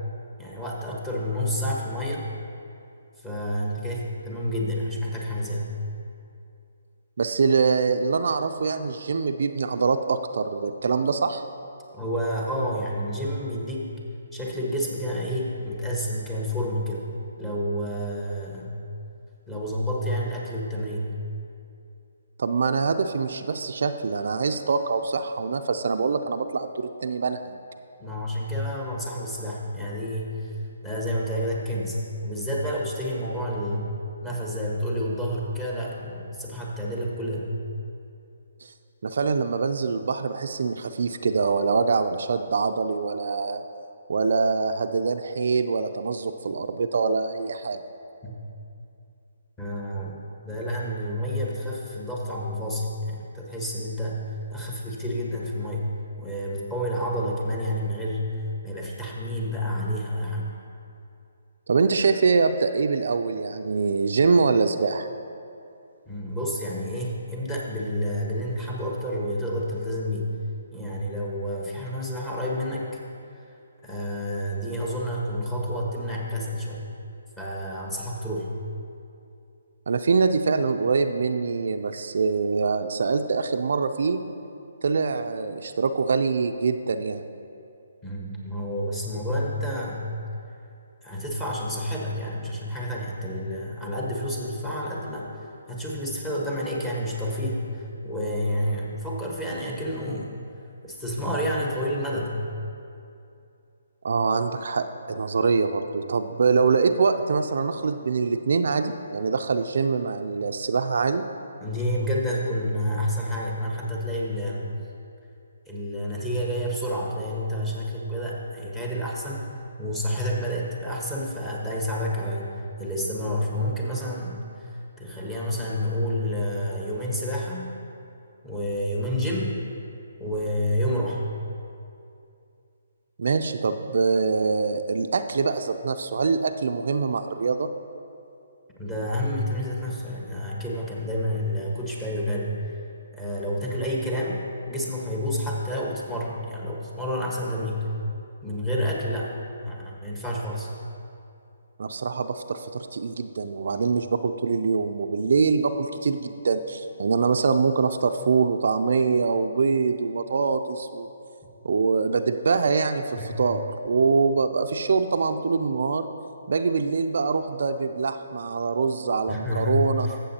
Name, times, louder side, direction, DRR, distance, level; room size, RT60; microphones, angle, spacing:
voice 1, 0.4-2.2 3.2-5.7 11.9-13.9 14.3-17.0 17.4-18.8 19.5-21.1 28.0-30.6 30.8-37.5 48.2-48.3 49.6-54.2 54.5-55.9 56.2-60.5 66.1-70.3 70.7-72.9 73.3-73.4 73.8-76.8 77.4-78.5 88.0-90.1 91.0-95.3 95.7-100.3 100.8-102.4 111.6-114.7 115.7-119.4 119.8-122.5 122.8-127.7 128.4-129.5 130.2-131.2 138.8-142.8 143.1-147.9 148.4-149.4 149.7-150.7 163.2-163.3 169.3-170.1, equal, 10° left, -3 dB, 1.3 m, -29 dB
voice 2, 7.2-11.4 22.4-27.6 38.6-38.7 39.0-43.6 44.1-47.8 61.7-65.1 79.9-84.2 84.8-87.3 104.0-111.2 133.2-137.7 151.8-161.1 161.6-166.1 166.5-170.2, right 4 dB, 65° right, 7 dB, 0.4 m, -24 dB
14.5 x 7.3 x 2.8 m, 2.6 s
hypercardioid pair, 145°, 0 cm